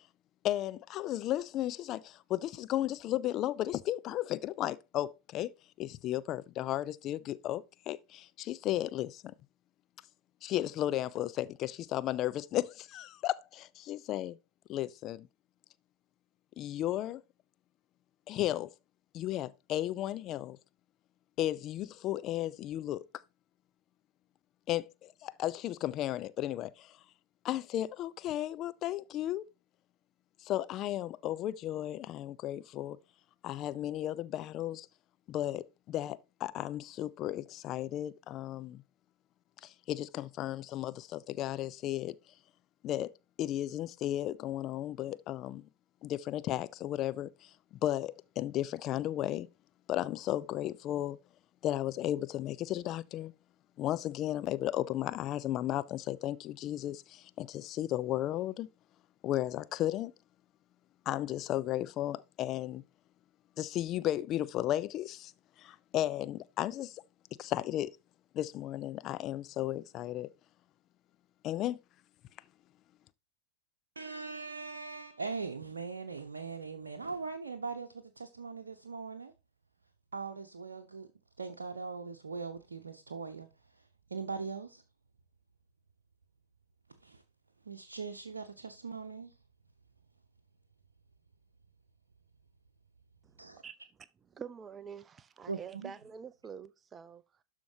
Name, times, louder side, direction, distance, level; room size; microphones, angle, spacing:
voice 1, 0.4-5.5 5.8-9.3 10.4-14.4 14.7-15.3 16.6-17.2 18.3-18.7 19.1-20.6 21.4-23.0 24.7-27.0 27.4-29.4 30.4-33.0 33.4-34.9 35.3-38.8 39.6-42.2 42.8-43.1 43.4-45.7 46.0-47.5 47.8-49.5 49.9-51.2 51.6-53.3 53.8-58.7 59.2-60.1 61.1-62.8 63.6-65.3 65.6-67.0 67.4-67.9 68.3-70.3 71.4-71.8, left 13 dB, 35° left, 0.5 m, -34 dB
voice 2, 74.0-79.3 80.1-81.1 81.4-84.8 87.0-87.2 87.6-89.4 93.4-93.6 95.5-95.9, right 4 dB, 70° right, 0.8 m, -41 dB
voice 3, 93.2-93.8 94.3-97.4, right 7 dB, 20° right, 0.5 m, -47 dB
12.5 x 4.5 x 2.8 m
figure-of-eight pair, 90°, 0 cm